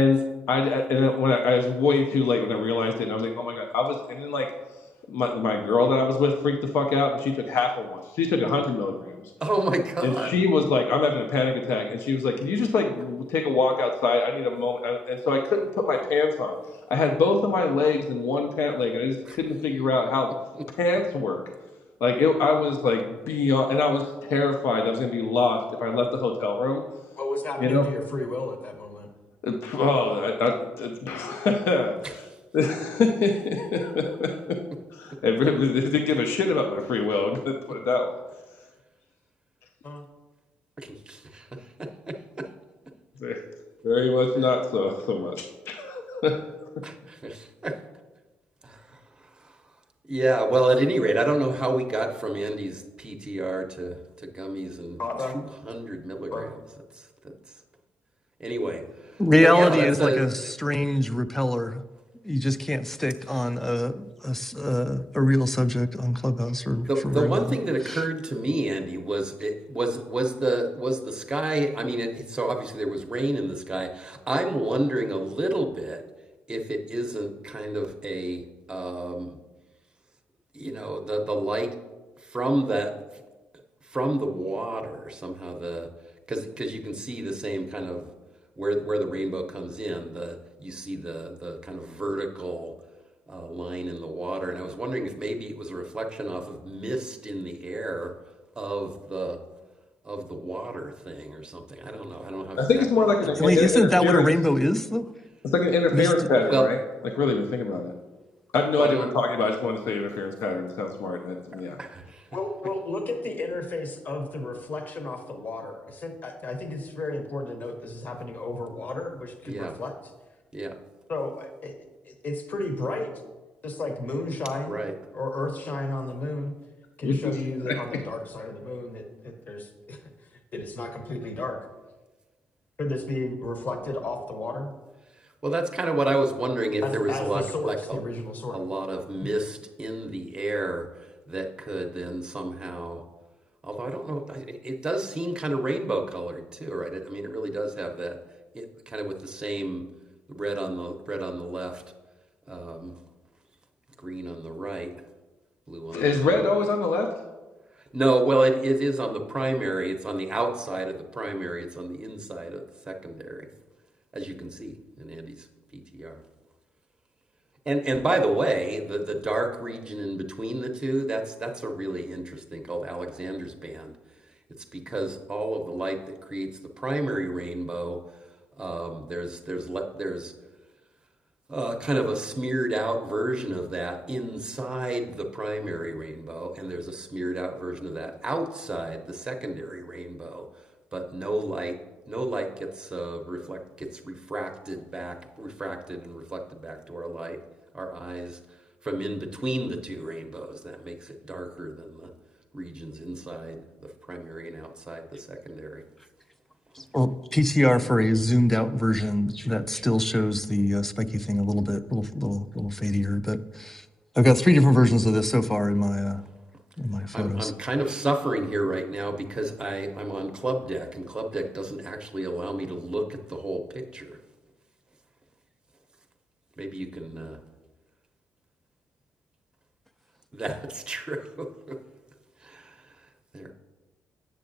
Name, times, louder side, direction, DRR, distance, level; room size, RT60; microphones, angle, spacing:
voice 1, 0.0-4.5 5.1-9.3 10.0-16.6 16.9-20.3 20.8-21.4 22.0-26.8 27.6-27.9 29.4-32.3 32.5-34.6 34.9-38.2 43.2-43.4 43.8-46.4 102.6-104.3 105.4-106.8 107.1-107.9 108.5-111.8 127.0-127.3 127.7-127.8 155.9-157.1, left 3 dB, 80° left, 4 dB, 0.5 m, -24 dB
voice 2, 9.4-10.4 19.3-19.4 20.5-20.6 32.0-32.1 40.8-42.5 44.3-44.4 46.8-47.8 48.6-49.6 50.1-55.0 55.3-56.6 56.9-57.1 58.4-60.5 63.3-63.4 66.9-76.0 76.5-78.4 78.7-79.4 80.5-81.7 82.2-82.9 83.9-85.9 86.3-88.1 88.6-92.7 93.3-98.1 98.6-99.4 100.0-103.2 106.4-106.6 108.7-109.1 111.8-112.3 119.5-119.7 120.5-120.8 124.7-124.9 135.4-138.0 138.5-140.9 141.3-143.0 143.6-148.2 148.5-149.8 150.3-151.8 152.5-152.9 154.0-154.9 155.7-156.4 157.9-163.5 164.1-165.5 165.7-166.2 167.7-174.0 174.7-176.5 176.8-178.0 178.6-180.3 181.5-190.5 190.9-191.8 192.1-197.4 197.7-198.4 198.8-202.1 202.5-203.6 204.1-205.8 217.1-224.2 226.6-227.4 230.3-231.8 232.4-232.8 233.3-233.5, right 1 dB, 20° right, 4 dB, 0.6 m, -30 dB
voice 3, 27.2-29.1 39.8-40.1 55.0-55.4 56.3-56.5 112.3-120.1 121.1-123.1 123.6-124.8 125.1-126.5 127.0-130.0 130.5-131.7 132.8-134.7 136.8-138.6 139.2-139.3, left 2 dB, 45° left, 5 dB, 0.8 m, -33 dB
voice 4, 59.2-60.3 60.6-61.8 62.2-67.5 67.9-68.0 103.4-105.0 105.9-106.1 206.8-213.8 214.2-216.2 216.8-217.5, left 1 dB, 5° left, 12 dB, 0.3 m, -23 dB
7.7 x 6.7 x 2.6 m, 1.2 s
cardioid pair, 90°, 4 cm